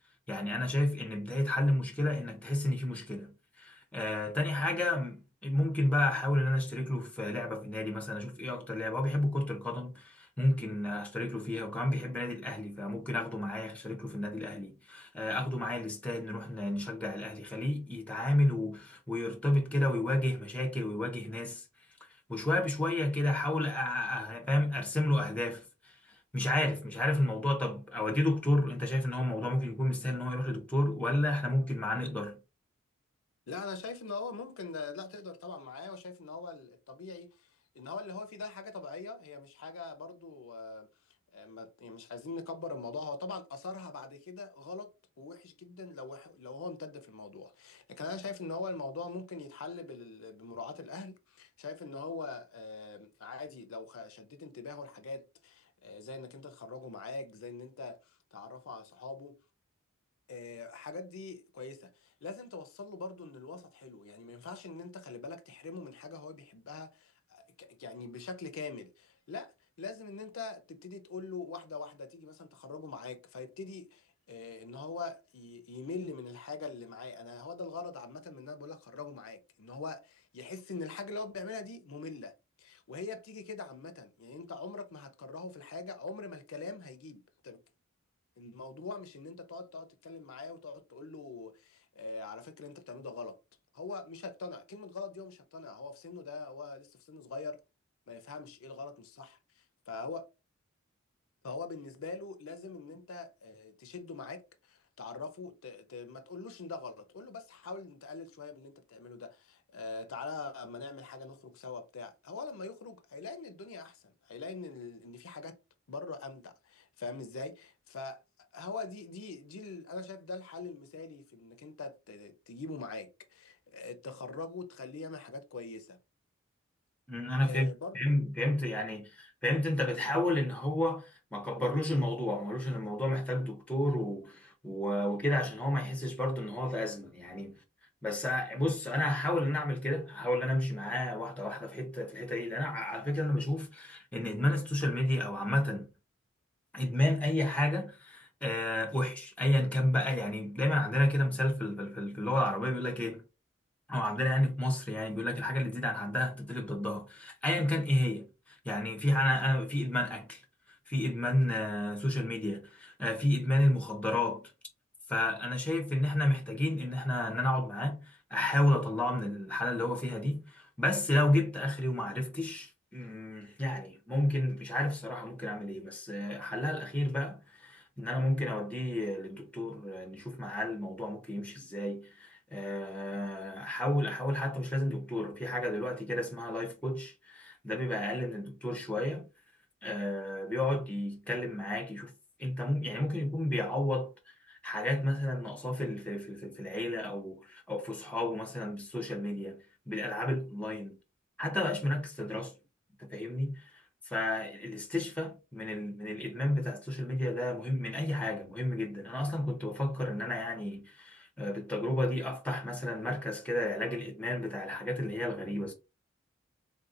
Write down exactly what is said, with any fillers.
يعني انا شايف ان بدايه حل المشكله انك تحس ان في مشكله. آه، تاني حاجة م- ممكن بقى أحاول إن أنا أشترك له في لعبة في النادي مثلا، أشوف إيه أكتر لعبة هو بيحب كرة القدم، ممكن أشترك له فيها. وكمان بيحب النادي الأهلي فممكن أخده معايا أشترك له في النادي الأهلي. آه، أخده معايا الاستاد نروح ن- نشجع الأهلي، خليه يتعامل و... ويرتبط كده ويواجه مشاكل ويواجه ناس. وشوية بشوية كده أحاول أ- أ- فاهم أرسم له أهداف. مش عارف مش عارف الموضوع. طب أوديه دكتور؟ أنت شايف إن هو الموضوع ممكن يكون مستاهل إن هو يروح لدكتور، ولا إحنا ممكن معاه نقدر؟ لا انا شايف ان هو ممكن، لا تقدر طبعا معاه، وشايف ان هو الطبيعي ان هو اللي هو فيه ده حاجه طبيعيه، هي مش حاجه برضو آه، آه، ما- يعني مش عايزين نكبر الموضوع. هو طبعا اثرها بعد كده غلط ووحش جدا لو وح- لو هو امتد في الموضوع. لكن انا شايف ان هو الموضوع ممكن يتحل بال- بمراعاه الاهل. شايف ان هو آه، عادي لو خ- شديت انتباهه لحاجات آه، زي انك انت تخرجه معاك، زي ان انت تعرفه على صحابه. آه، حاجات دي كويسه. لازم توصل له برضو ان الوسط حلو، يعني ما ينفعش ان انت خلي بالك تحرمه من حاجه هو بيحبها ك- يعني بشكل كامل. لا، لازم ان انت تبتدي تقول له واحده واحده، تيجي مثلا تخرجه معاك فيبتدي آه، ان هو ي- يمل من الحاجه اللي معاه. انا هو ده الغرض عامه من ان انا بقول لك خرجه معاك، ان هو يحس ان الحاجه اللي هو بيعملها دي ممله. وهي بتيجي كده عامه، يعني انت عمرك ما هتكرهه في الحاجه، عمر ما الكلام هيجيب. الموضوع مش ان انت تقعد تقعد تتكلم معاه وتقعد تقول له آه على فكره انت بتعمله ده غلط. هو مش هيقتنع كلمه غلط دي، هو مش هيقتنع. هو في سنه ده، هو لسه في سن صغير، ما يفهمش ايه الغلط من الصح. فهو فهو بالنسبه له لازم ان انت آه تشده معاك، تعرفه ت... ت... ما تقولوش ان ده غلط، تقول له بس حاول تقلل شويه من اللي انت بتعمله ده. آه تعالى اما نعمل حاجه نخرج سوا بتاع. هو لما يخرج هيلاقي ان الدنيا احسن، هيلاقي ان ال... ان في حاجات بره امتع. فاهم ازاي؟ فهو دي دي دي ال- انا شايف ده الحل المثالي في انك انت ت... تجيبه معاك، آه، تخرجه، تخليه يعمل حاجات كويسه. مم، انا آه، فهمت برضو فهمت فهمت يعني. فهمت انت بتحاول ان هو ما كبرلوش الموضوع، ما قالوش ان الموضوع محتاج دكتور و... و... وكده، عشان هو ما يحسش برضه ان هو في ازمه يعني. بس بص، انا هحاول ان أنا اعمل كده، هحاول ان انا امشي معاه واحده واحده في حته في الحته دي، لان انا على فكره انا بشوف ان ادمان السوشيال ميديا او عامه ادمان اي حاجه آه وحش ايا كان بقى. يعني دايما عندنا كده مثال في ال- في ال- في اللغه العربيه بيقول لك ايه، او عندنا يعني في مصر يعني بيقول لك الحاجه اللي تزيد عن حدها تتقلب ضدها، ايا كان ايه هي. يعني في انا انا في ادمان اكل، في ادمان آه، سوشيال ميديا، آه، في ادمان المخدرات. فانا شايف ان احنا محتاجين ان احنا ان انا اقعد معاه، احاول اطلعه من الحاله اللي هو فيها دي. بس لو جبت اخري وما عرفتش، مم، يعني ممكن، مش عارف الصراحه ممكن اعمل ايه. بس آه، حلها الاخير بقى ان انا ممكن اوديه للدكتور، آه، نشوف معاه الموضوع ممكن يمشي ازاي. آه، احاول احاول حتى مش لازم دكتور، في حاجه دلوقتي كده اسمها لايف كوتش. ده بيبقى اقل من الدكتور شويه. آه، بيقعد يتكلم معاك يشوف انت ممكن، يعني ممكن يكون بيعوض حاجات مثلا ناقصاه في ال- في في في في العيله، او او في صحابه مثلا، بالسوشيال ميديا، بالالعاب الاونلاين. حتى ما بقاش مركز في دراسته. انت فاهمني؟ فالاستشفاء من ال... من الادمان بتاع السوشيال ميديا ده مهم من اي حاجه، مهم جدا. انا اصلا كنت بفكر ان انا يعني آه، بالتجربه دي افتح مثلا مركز كده لعلاج الادمان بتاع الحاجات اللي هي الغريبه.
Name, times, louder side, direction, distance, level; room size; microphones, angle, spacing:
voice 1, 0.3-21.6 22.3-26.0 26.3-32.4 127.1-127.7 127.9-137.6 138.0-145.9 146.7-153.2 153.9-160.4 160.9-164.5 165.1-189.3 189.8-192.1 192.4-201.0 201.4-202.5 203.0-203.7 204.1-215.7, left 1 dB, 5° left, 0.6 m, -31 dB
voice 2, 33.5-37.3 37.7-40.9 41.3-44.9 45.2-58.0 58.3-59.4 60.3-69.5 69.8-82.3 82.6-87.6 88.4-93.4 93.7-97.6 98.1-99.4 99.9-100.3 101.4-104.4 104.7-115.6 115.9-118.2 118.5-126.0 127.5-128.0 129.9-130.1, left 4 dB, 85° left, 0.5 m, -42 dB
3.6 x 2.6 x 2.5 m
head